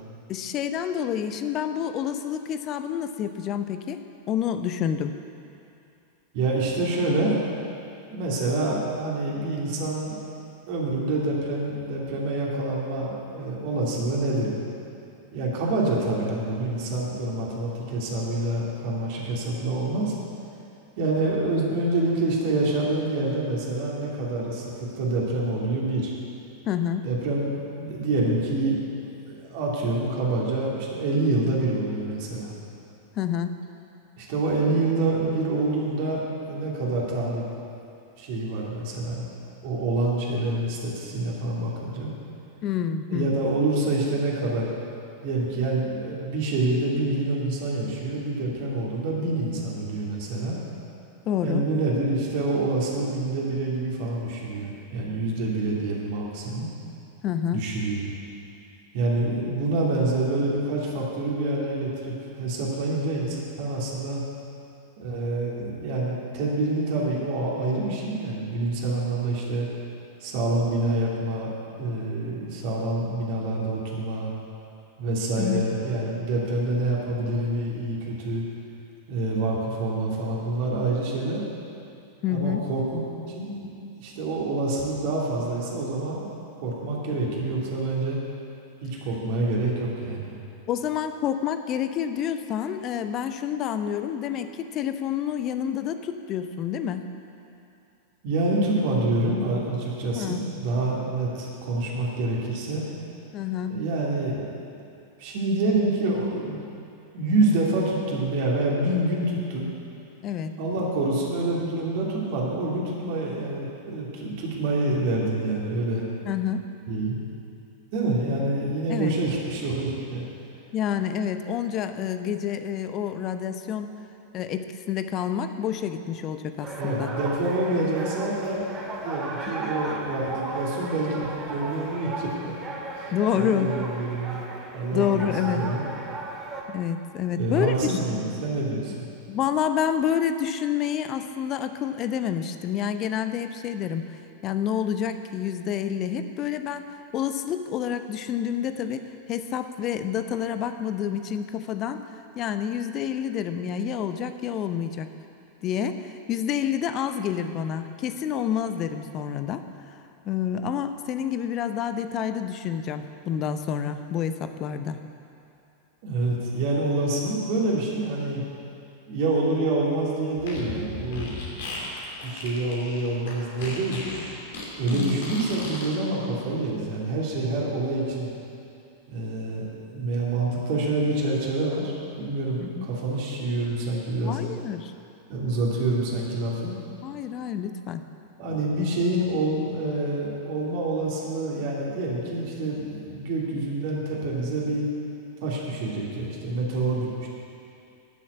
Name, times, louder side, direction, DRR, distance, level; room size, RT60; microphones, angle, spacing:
voice 1, 0.3-5.2 26.7-27.1 33.2-33.5 42.6-43.3 51.3-51.7 57.2-57.6 75.4-75.6 82.2-82.6 90.7-97.1 100.1-100.5 103.3-103.8 110.2-110.5 116.3-116.7 118.9-119.2 120.7-123.9 124.3-127.1 133.1-133.7 134.9-135.6 136.7-137.9 139.3-144.0 144.4-152.0 152.4-155.1 155.6-159.6 160.3-165.0 174.9-175.2 182.6-182.9 184.2-184.9 187.0-188.0, left 9 dB, 35° left, 9 dB, 0.7 m, -28 dB
voice 2, 6.3-7.4 8.1-10.1 10.7-14.6 15.3-20.1 21.0-26.1 27.0-27.5 27.8-32.5 34.2-37.4 38.2-39.2 39.6-42.1 43.1-44.7 45.2-50.6 51.4-56.7 57.5-58.1 58.9-64.2 65.0-69.7 70.2-71.5 71.8-74.3 75.0-78.4 79.1-81.4 82.3-82.8 83.3-86.2 86.6-88.2 88.8-90.3 98.2-102.9 103.7-104.4 105.2-106.6 107.1-109.7 110.6-116.0 116.9-117.2 117.9-120.3 126.7-128.7 129.0-132.5 132.9-134.4 134.7-135.2 135.5-135.8 137.4-139.1 166.0-168.4 169.0-171.3 172.2-174.0 174.7-178.3 179.1-184.4 185.3-186.7 188.4-194.9 195.4-197.3, right 2 dB, 50° right, -4 dB, 2.9 m, -27 dB
sound 1, 126.6-136.6, right 3 dB, 20° right, 1.9 m, -35 dB
Fart, 170.4-175.9, left 3 dB, 55° left, 2.6 m, -36 dB
12.5 x 7.5 x 8.3 m, 2.7 s
figure-of-eight pair, 90°, 0 cm